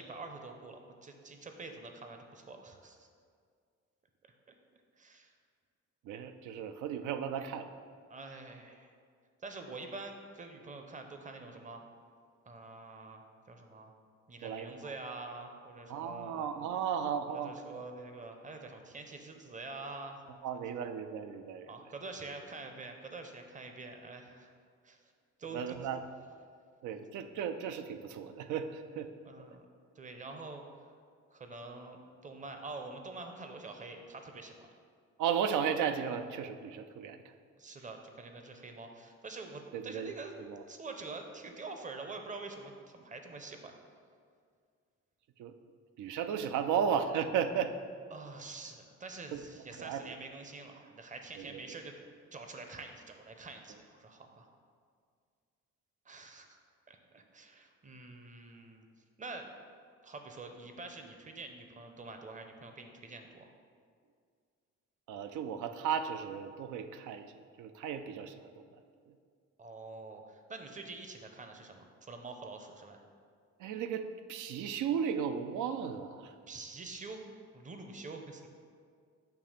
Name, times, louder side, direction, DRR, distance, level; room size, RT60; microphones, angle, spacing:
voice 1, 0.0-3.1 4.5-4.6 5.0-5.3 8.1-8.9 9.4-11.8 12.5-13.9 14.3-16.7 17.3-20.2 20.5-20.8 21.7-24.5 24.8-25.0 25.4-25.8 29.2-29.7 30.0-30.6 31.3-34.5 37.6-40.3 40.7-43.7 48.1-52.0 52.3-54.5 56.1-56.6 56.9-58.8 59.2-59.5 60.0-63.5 69.6-73.0 76.5-77.3 77.5-78.5, right 3 dB, 25° right, 5 dB, 0.6 m, -46 dB
voice 2, 6.0-7.7 14.4-14.9 15.9-17.8 20.4-21.7 25.5-26.0 26.8-29.1 35.2-37.2 39.7-40.1 40.4-40.6 45.4-45.5 46.0-47.7 49.3-49.4 49.7-50.0 51.4-51.6 65.1-68.4 69.1-69.2 73.6-74.0 74.3-76.3, right 7 dB, 80° right, 8 dB, 0.5 m, -35 dB
6.8 x 2.8 x 5.5 m, 2.1 s
cardioid pair, 90°, 30 cm